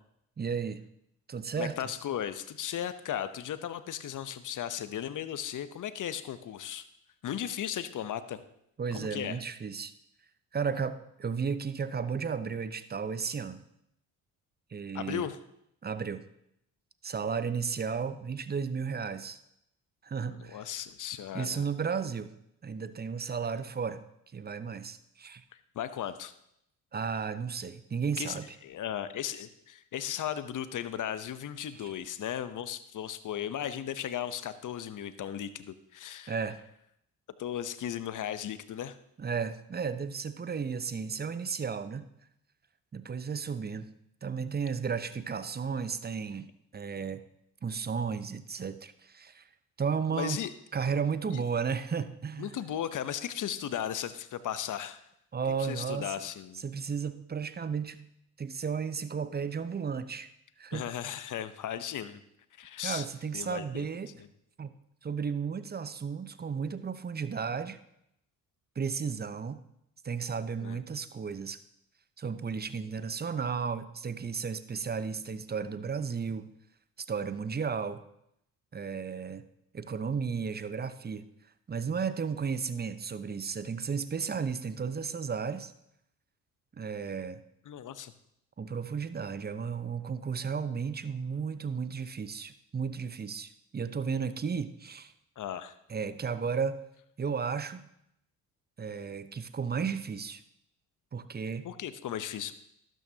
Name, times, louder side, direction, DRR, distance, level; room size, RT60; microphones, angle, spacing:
voice 1, 0.4-0.8 1.3-1.8 8.8-9.9 10.5-13.6 14.7-15.3 15.8-16.2 17.0-19.4 20.0-20.6 21.3-22.3 22.6-24.0 24.3-25.4 26.9-28.5 31.8-31.9 36.3-36.6 39.2-42.1 42.9-43.9 44.2-47.2 47.6-49.5 49.8-50.4 50.7-52.6 55.3-56.1 56.6-58.1 58.4-60.3 60.6-60.8 62.8-64.1 64.6-64.8 65.0-67.8 68.8-69.6 70.0-71.6 72.2-76.5 77.0-78.0 78.7-79.4 79.7-81.2 81.7-85.7 86.7-87.4 88.6-95.1 95.9-96.8 97.2-97.9 98.8-100.4 101.1-101.7, right 6 dB, 25° right, 13 dB, 0.7 m, -34 dB
voice 2, 1.6-6.8 7.2-8.4 8.9-9.4 14.9-15.4 20.3-21.7 25.5-26.3 28.2-36.3 37.4-39.0 50.1-50.5 51.3-51.4 52.4-55.0 55.6-56.6 60.7-62.2 62.6-63.1 63.3-63.9 64.2-64.3 70.6-70.8 87.7-88.1 95.4-95.7 101.6-102.5, left 10 dB, 45° left, 13 dB, 0.8 m, -36 dB
12.0 x 9.1 x 2.8 m, 0.77 s
hypercardioid pair, 50°, 42 cm